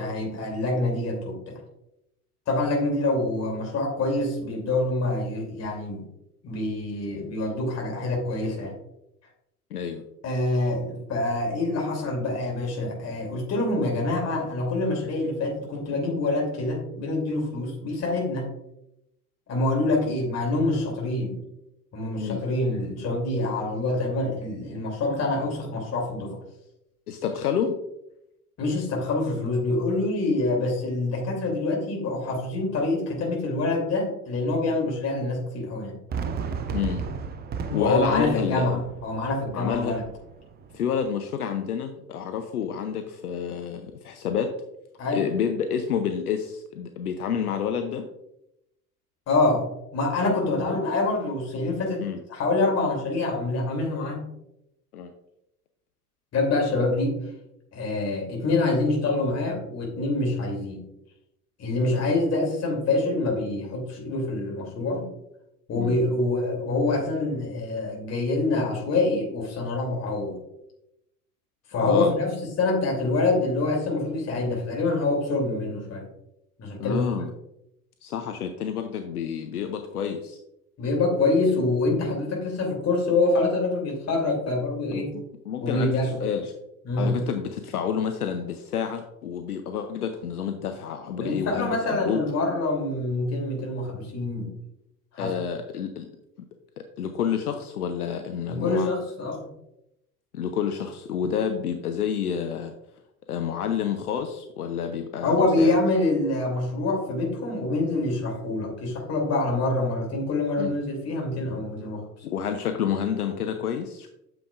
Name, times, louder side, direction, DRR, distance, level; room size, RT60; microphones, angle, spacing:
voice 1, 0.0-1.6 2.5-6.0 6.4-8.7 10.2-18.4 19.5-21.4 21.9-26.3 28.6-36.0 37.8-40.0 45.0-45.3 49.3-49.6 49.9-54.2 56.3-57.2 57.7-60.8 61.6-65.1 65.7-70.4 71.7-76.1 76.6-77.0 80.8-85.1 85.6-86.1 86.8-87.2 91.1-94.5 95.1-95.3 98.5-99.5 105.2-112.0, left 2 dB, 35° left, 0 dB, 2.9 m, -26 dB
voice 2, 9.7-10.0 22.2-22.4 27.1-27.8 36.7-37.0 37.7-38.8 39.5-39.9 40.7-44.5 45.1-48.0 50.5-50.7 52.0-52.2 54.9-55.1 65.7-66.0 71.8-72.1 76.8-77.3 78.0-80.4 84.9-85.0 85.5-86.5 87.0-92.2 95.2-96.1 96.8-98.9 100.3-102.7 103.3-105.8 110.6-110.7 112.2-114.1, left 8 dB, 75° left, 6 dB, 0.7 m, -29 dB
Fireworks, 36.1-41.1, right 5 dB, 20° right, 0.6 m, -35 dB
8.9 x 6.9 x 2.4 m, 0.84 s
figure-of-eight pair, 70°, 46 cm